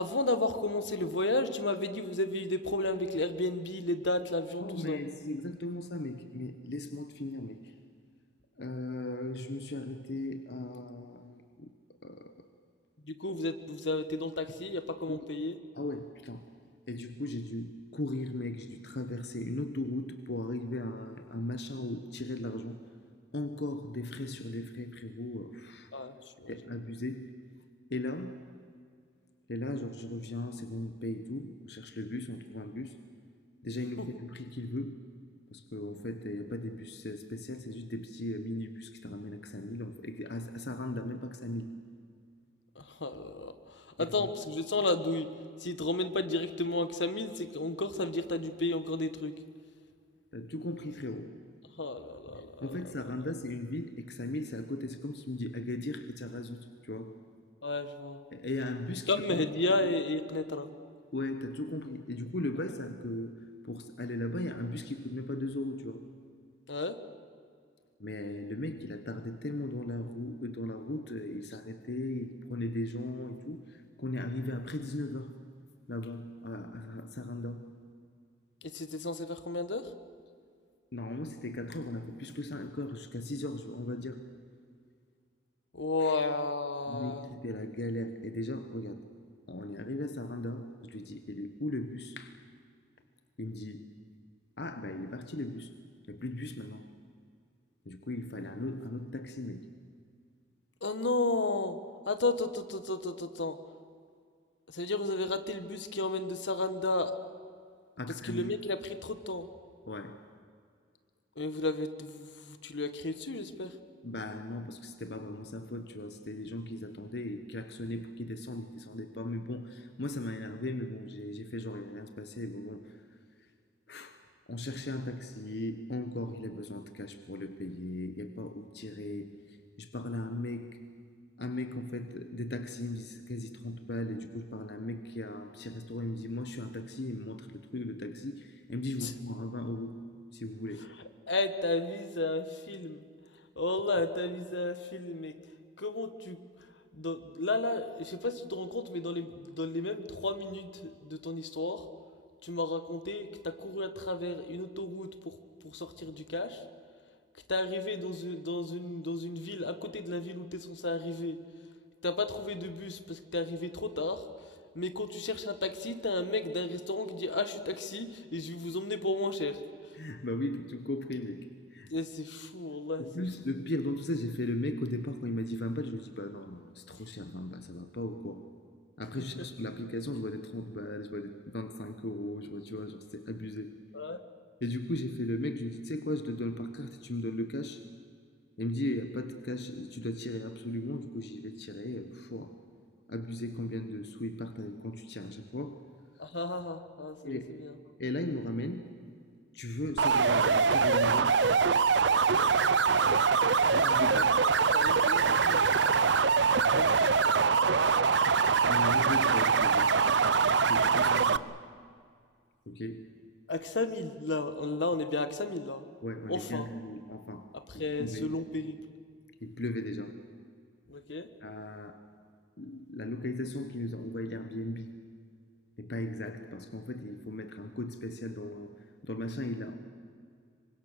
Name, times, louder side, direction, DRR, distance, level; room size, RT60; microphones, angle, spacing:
voice 1, 0.0-5.0 13.0-15.5 25.9-26.5 42.7-45.3 45.6-49.3 51.8-53.1 57.6-58.2 59.1-60.7 66.7-67.0 78.6-79.8 85.7-87.3 100.8-101.8 102.1-103.6 104.7-107.1 108.2-109.5 111.4-113.7 139.0-139.1 141.3-143.0 143.6-145.3 145.8-146.4 146.9-151.8 152.4-155.4 155.6-156.6 157.5-161.4 162.0-164.2 164.7-169.6 171.9-173.0 183.9-184.2 196.2-197.7 202.0-202.5 203.7-203.8 204.1-205.7 206.2-206.4 206.7-207.3 213.5-215.8 216.3-216.6 217.8-218.8 220.9-221.3, left 2 dB, 80° left, 11 dB, 1.4 m, -33 dB
voice 2, 4.6-7.8 8.6-11.7 12.0-12.5 15.1-15.2 15.7-16.5 16.9-22.8 23.3-25.9 26.5-27.3 27.9-28.4 29.5-33.0 33.6-35.1 35.5-41.8 44.0-44.3 50.3-51.4 52.3-57.2 58.3-59.4 61.1-66.1 68.0-75.4 75.9-77.6 80.9-84.3 86.0-86.1 86.9-89.0 89.5-92.3 93.4-93.9 94.6-95.7 96.1-96.9 97.8-99.7 108.0-108.5 109.9-110.2 114.0-123.0 123.9-124.2 124.5-130.8 131.4-140.9 170.0-171.9 173.0-178.5 179.0-183.8 184.6-187.8 188.6-192.5 193.1-195.8 197.2-197.7 198.0-198.9 199.5-201.4 203.7-204.3 208.7-210.0 210.5-211.5 212.7-213.1 216.0-217.5 217.7-218.4 219.4-220.2 221.4-222.0 222.6-224.9 225.8-229.8, left 1 dB, 65° left, 8 dB, 1.2 m, -37 dB
sound 1, 200.0-211.4, right 5 dB, 75° right, 0.7 m, -24 dB
27.0 x 24.5 x 6.7 m, 2.1 s
head